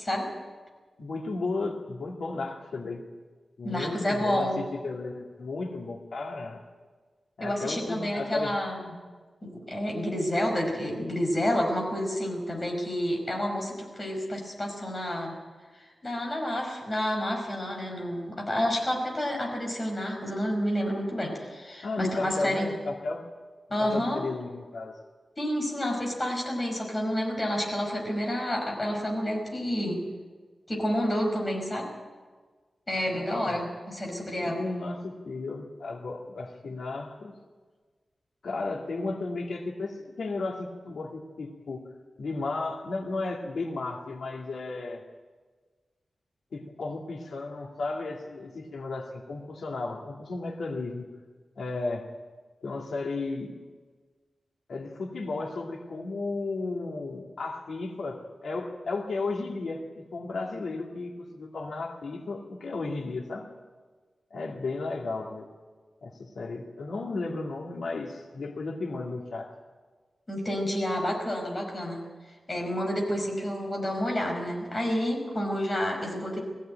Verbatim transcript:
sabe? Muito boa, muito bom Narcos também. Narcos é Muito bom bom. assistir também. Muito bom, cara. É Eu até um assisti dos. também Agora, aquela é, Griselda, Gri- Grisela, alguma coisa assim também, que é uma moça que fez participação na, na, na, máfia, na máfia lá, né? No, a- acho que ela até apa- apareceu em Narcos, eu não me lembro muito bem. ah, Mas no tem uma cartel, né? série. No cartel. No cartel de Aham. Medellín, no caso. Sim, sim, ela fez parte também, só que eu não lembro dela. Acho que ela foi a primeira. Ela foi a mulher que, que comandou também, sabe? É bem da Cara, hora a série sobre eu ela. não assisti, viu? Agora, assisti Narcos. Cara, tem uma também que é tipo esse gênero assim que tu gosta, tipo, de má. Não, não é bem máfia, mas é tipo corrupção, sabe? Esse, esses temas assim, como funcionava, como fosse um mecanismo. É, tem uma série é de futebol, é sobre como a FIFA é o, é o que é hoje em dia. E foi um brasileiro que conseguiu tornar a FIFA o que é hoje em dia, sabe? É bem legal, velho. Essa série. Eu não me lembro o nome, mas depois eu te mando no chat. Entendi. Ah, bacana, bacana. É, me manda depois sim que eu vou dar uma olhada, né? Aí, como já eu vou ter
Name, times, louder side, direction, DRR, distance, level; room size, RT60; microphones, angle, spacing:
voice 1, 1.0-3.1 3.6-6.6 7.4-8.5 21.8-23.2 23.8-25.0 33.1-33.6 34.4-37.3 38.4-41.8 42.2-45.0 46.5-51.1 51.6-52.1 52.6-53.5 54.7-63.5 64.3-65.5 66.0-69.5, left 3 dB, 90° left, 1 dB, 2.1 m, -34 dB
voice 2, 3.6-4.6 7.4-8.9 9.4-15.3 15.7-22.7 23.7-24.2 25.4-30.0 30.7-31.9 32.9-34.6 70.3-72.0 72.5-76.4, equal, 25° left, 0 dB, 5.5 m, -29 dB
19.5 x 15.5 x 9.0 m, 1.4 s
wide cardioid pair, 140°, 0 cm